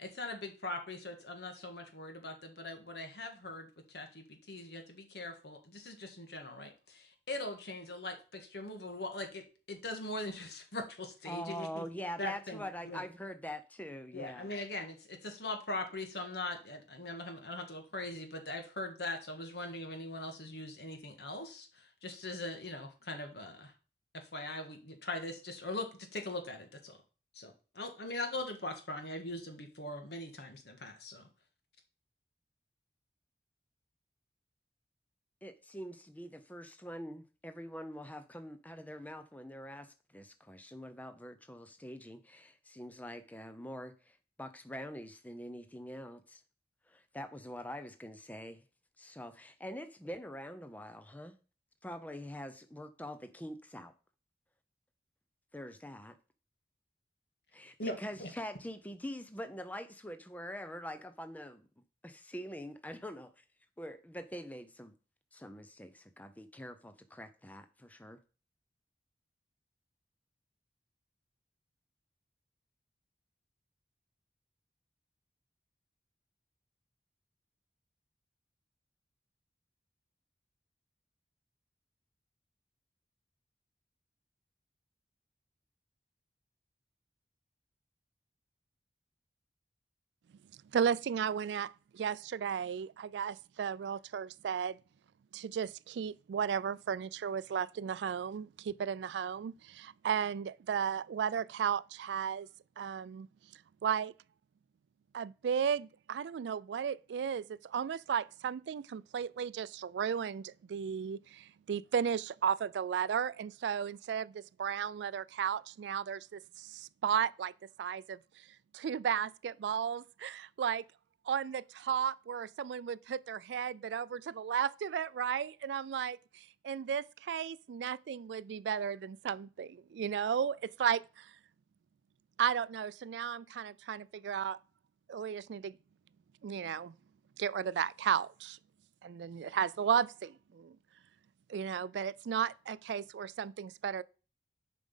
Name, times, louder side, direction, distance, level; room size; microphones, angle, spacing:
voice 1, 0.0-11.8 12.2-13.0 14.1-23.7 24.1-27.0 27.3-31.3 57.8-58.3, left 2 dB, 70° left, 1.6 m, -41 dB
voice 2, 11.3-14.5 35.4-46.4 46.9-48.6 49.0-51.3 51.8-53.9 55.5-56.2 57.5-61.7 62.0-63.3 63.8-64.9 65.3-68.2, equal, 10° left, 0.6 m, -44 dB
voice 3, 90.7-94.8 95.3-102.5 102.8-103.3 103.8-104.1 105.1-117.5 117.8-118.2 118.7-120.8 121.3-126.2 126.6-131.3 132.4-134.6 135.1-135.8 136.4-136.9 137.4-138.6 139.0-140.8 141.5-144.0, right 7 dB, 85° right, 0.3 m, -34 dB
7.2 x 5.0 x 5.5 m
head